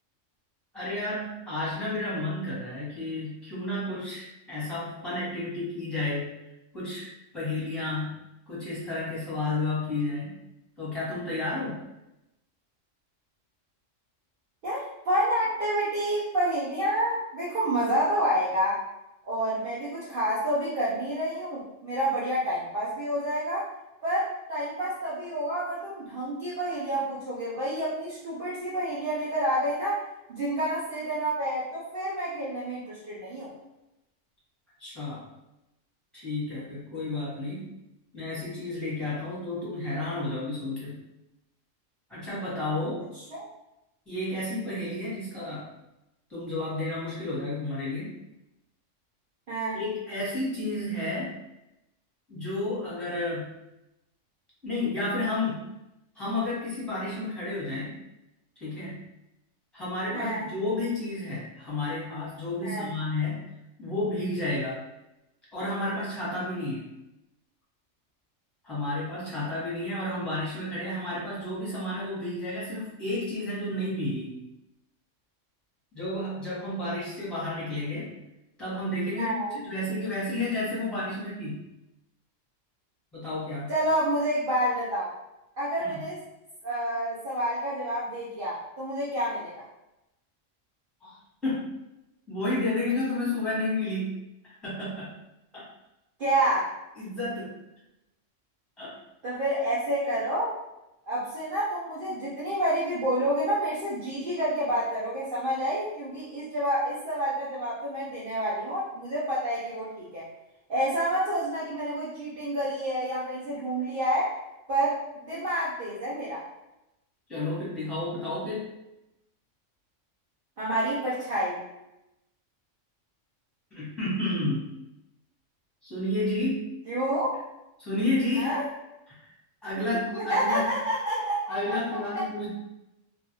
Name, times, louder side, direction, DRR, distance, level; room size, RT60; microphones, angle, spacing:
voice 1, 0.7-6.3 6.7-7.1 7.3-8.2 8.5-10.3 10.8-11.8 34.8-35.3 36.1-37.7 38.1-41.0 42.1-43.0 44.1-45.7 46.3-48.1 49.7-51.3 52.3-53.5 54.6-55.6 56.1-57.9 58.6-59.0 59.7-63.5 63.8-64.8 65.5-66.9 68.6-74.4 75.9-78.1 78.6-79.3 79.6-81.7 83.1-83.7 85.8-86.0 91.0-91.2 91.4-91.7 92.3-94.2 94.6-95.1 95.5-95.7 97.0-97.5 98.8-98.9 117.3-118.7 123.7-124.7 125.8-126.7 127.8-128.5 129.1-129.2 129.6-130.7 131.5-132.5, left 2 dB, ahead, -9 dB, 1.1 m, -31 dB
voice 2, 14.6-18.8 19.3-23.7 24.0-30.0 30.3-33.5 43.3-43.4 49.5-49.8 60.1-60.5 62.6-62.9 79.2-79.5 83.7-85.1 85.6-86.2 86.6-89.6 96.2-96.7 99.2-100.5 101.1-110.3 110.7-114.4 114.7-116.4 120.6-121.6 126.9-127.4 128.3-128.7 129.9-131.8 132.1-132.2, right 1 dB, 50° right, -9 dB, 0.7 m, -28 dB
2.5 x 2.4 x 2.8 m, 0.91 s
omnidirectional pair, 1.3 m